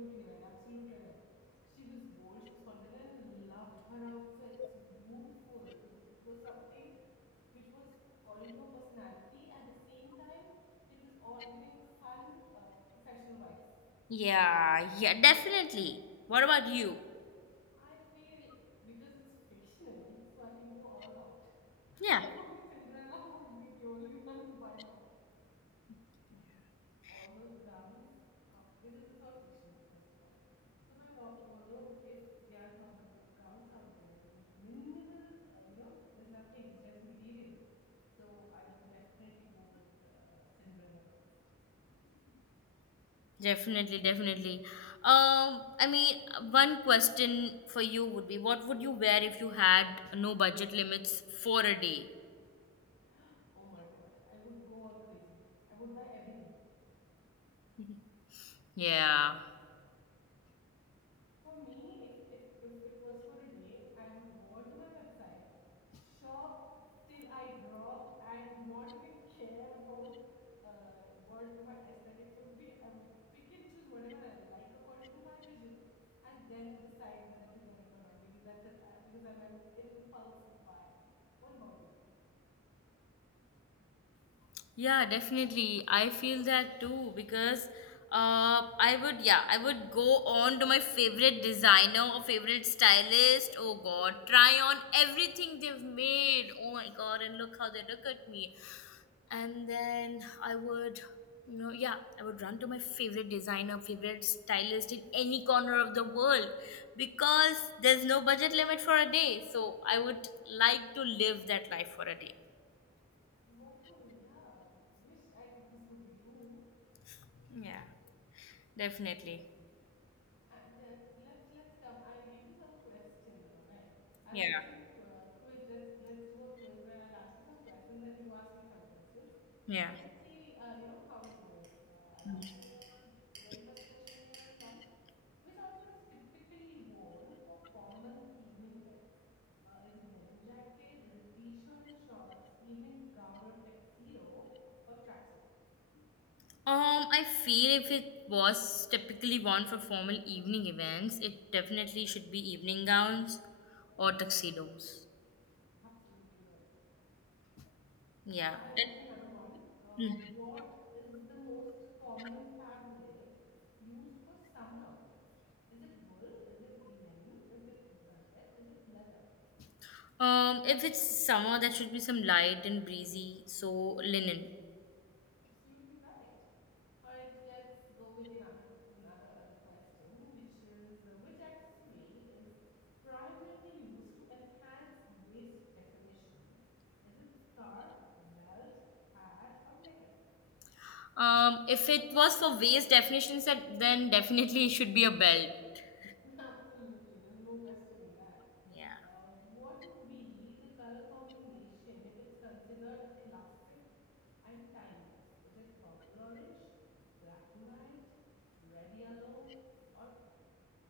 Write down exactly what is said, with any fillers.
I've seen her. She was bold, she was confident, and loved her outfits, beautiful. It was something which was calling her personality. At the same time, it was all doing fun, uh, professional wise. Yeah, yeah, definitely. What about you? I feel because it's fictional, so I can go all out. Yeah. For me, Cinderella would be the only one by now. All those dramas, uh, because it's all fictional, first of all. So my al- although if they are some accounts out there, there's minimal, uh, you know, there's nothing, it's just material. So I would definitely go with uh, Cinderella first. Definitely, definitely. Um, I mean, one question for you would be, what would you wear if you had no budget limits for a day? Oh my god, I would go all crazy. I would buy everything. Yeah. For me, if, if, if it was for a day, I would go onto my website, shop till I drop, and not even care about uh, what my aesthetics would be. I would pick and choose whatever I like according to my vision, and then decide whether to wear it or not. Because that's a, uh, because I'm an impulsive buyer. What about you? Yeah, definitely. I feel that too because uh, I would, yeah, I would go on to my favorite designer or favorite stylist. Oh God, try on everything they've made. Oh my God, and look how they look at me. And then I would, you know, yeah, I would run to my favorite designer, favorite stylist in any corner of the world because there's no budget limit for a day. So I would like to live that life for a day. Wow, yeah. Wish I this could be true. Yeah, definitely. And uh, let's let's come. I gave you some questions, all right. I'll Yeah. give you uh, quiz. Let's let's do a quiz where I'll ask you some questions and you ask me some questions. Yeah. Let's see, uh, you know, how it goes. Uh, I'll ask you a very first question here comes. Which outfit is typically worn for common evening wears? Uh, is it denim jacket? Is it t-shirt, shorts, evening gown or tuxedo, or tracksuit? Um, I feel if it was typically worn for formal evening events, it definitely should be evening gowns or tuxedos. Absolutely correct. Yeah. I'll ask you another one. Uh, And- what is the most common fabric used for summer outfits? Is it wool? Is it linen? Is it velvet? Is it leather? Um, if it's summer, that should be some light and breezy, so linen. Absolutely right. All right, let's go with another another question, which is uh, which accessory is primarily used to enhance waist definition? Is it scarf, belt, hat, or necklace? Um, if it was for waist definitions, that- then definitely it should be a belt. Absolutely, there's no question in that. Yeah. Uh, what would be the color combination if it's considered classic and timeless? Is it purple orange, black and white, red yellow, or pink?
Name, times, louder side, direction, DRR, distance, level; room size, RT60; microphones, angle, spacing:
voice 1, 0.0-10.6 10.9-13.7 17.8-21.6 21.9-25.1 27.1-30.5 30.9-37.6 38.2-41.3 53.0-56.6 61.4-65.6 65.9-66.8 67.1-75.9 76.2-81.0 81.4-82.0 113.5-116.7 120.5-129.4 129.8-134.9 135.4-139.1 139.6-144.6 144.9-145.5 155.8-156.8 158.5-163.4 163.8-165.2 165.7-169.3 175.4-176.4 177.0-182.6 183.0-186.6 187.0-188.8 189.1-190.2 196.2-198.5 199.0-203.9 204.4-206.7 207.2-208.2 208.6-209.7 209.9-210.1, left 2 dB, 60° left, 0 dB, 0.9 m, -53 dB
voice 2, 14.1-16.0 16.3-17.0 22.0-22.3 43.4-52.1 57.8-58.0 58.3-58.5 58.8-59.4 84.8-99.0 99.3-101.1 101.5-110.2 110.5-112.3 117.5-117.9 118.4-119.4 124.3-124.6 129.7-129.9 132.2-132.4 146.7-153.4 154.0-155.0 158.3-158.9 160.0-160.2 169.8-174.5 190.8-195.5 195.7-196.1 198.8-199.0, left 9 dB, 80° left, 16 dB, 0.4 m, -30 dB
sound 1, 131.2-131.3 131.6-131.7 131.9-133.0 133.3-134.7, right 3 dB, 25° right, 1.6 m, -54 dB
12.0 x 4.3 x 7.6 m, 2.1 s
head